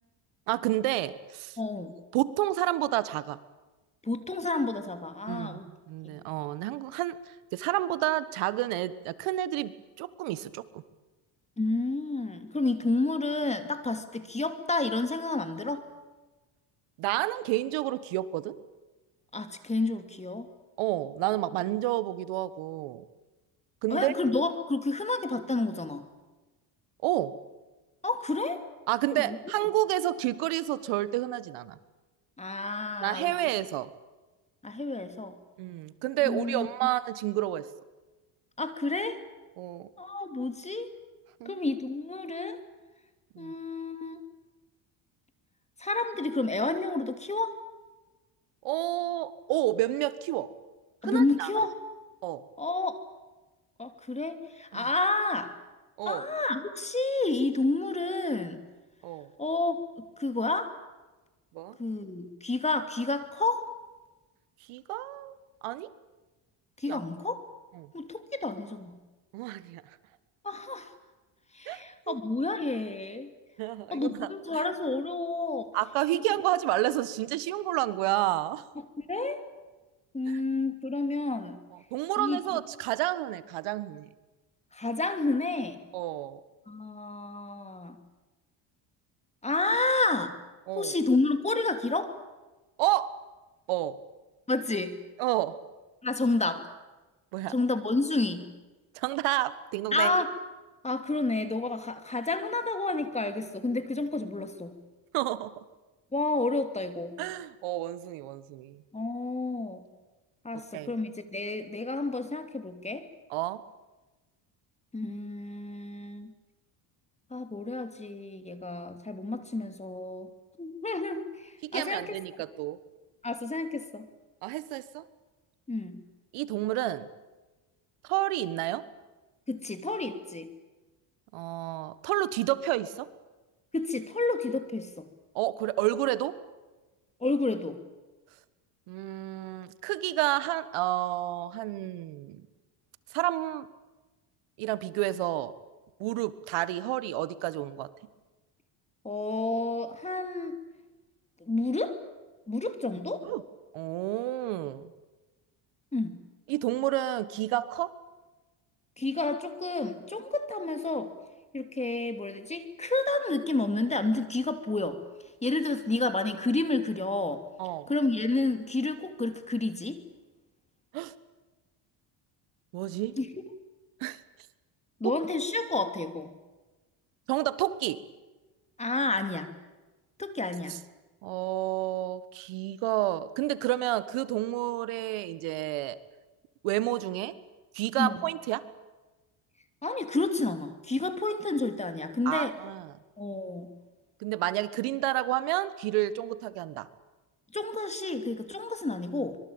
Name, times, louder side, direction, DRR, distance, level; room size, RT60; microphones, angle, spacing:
voice 1, 0.5-1.6 2.1-3.4 5.3-5.6 5.9-7.2 7.5-9.7 10.0-10.6 17.0-18.6 20.8-23.0 23.8-24.1 27.0-27.3 28.9-31.8 33.0-33.9 35.6-37.7 39.6-39.9 41.4-41.5 43.3-43.5 48.6-50.5 51.0-51.5 52.2-52.4 54.7-54.8 56.0-56.2 59.0-59.3 61.5-61.7 64.7-65.4 65.6-65.9 66.9-67.0 67.8-67.9 69.3-69.8 71.7-71.8 72.1-72.2 73.6-74.3 75.7-78.6 81.9-84.1 85.9-86.4 90.7-90.9 92.8-93.1 93.7-94.0 95.2-95.6 97.3-97.5 98.9-100.1 105.1-105.6 107.2-108.8 110.5-110.9 113.3-113.6 121.6-122.8 124.4-125.0 126.3-127.1 128.1-128.8 131.3-133.1 135.3-136.4 138.9-142.4 143.1-143.7 144.6-145.5 146.0-147.9 153.2-153.4 153.7-154.9 156.5-157.9 167.6-167.9 170.9-171.1 172.7-173.2 174.0-174.2 177.3-178.0 181.2-186.0 186.6-187.4 187.7-188.6 192.2-192.9 194.2-196.9, right 16 dB, 80° right, 16 dB, 1.6 m, -30 dB
voice 2, 1.6-1.9 4.0-5.7 6.0-6.2 11.6-15.8 19.3-20.5 23.9-26.0 28.0-28.6 29.1-29.4 32.4-33.3 34.6-35.4 36.2-36.7 38.6-39.2 40.0-40.9 41.4-42.6 43.4-44.2 45.8-47.6 51.0-51.8 52.6-53.0 53.8-55.6 56.0-58.6 59.4-60.7 61.8-63.7 66.8-67.4 67.9-69.0 70.4-70.9 71.5-73.3 73.9-75.7 76.1-76.2 78.8-79.4 80.1-81.6 82.2-82.4 84.7-85.8 86.7-88.0 89.4-90.4 90.8-92.2 94.5-95.0 96.0-96.7 97.5-98.5 99.9-100.3 100.8-104.7 106.1-107.2 108.9-109.9 110.4-113.1 114.9-116.3 117.3-120.3 120.6-122.2 123.2-124.1 125.7-126.0 129.5-130.5 133.7-135.1 137.2-137.8 149.0-150.6 151.4-152.0 152.5-153.2 155.9-156.2 159.0-161.1 161.5-165.0 165.4-167.4 167.9-170.0 173.2-173.4 175.0-176.3 178.8-179.5 180.2-180.8 188.0-188.2 189.8-192.6 193.2-193.7 197.5-199.4, left 2 dB, 15° left, 10 dB, 2.9 m, -30 dB
25.5 x 23.0 x 8.9 m, 1.2 s
cardioid pair, 120°, 49 cm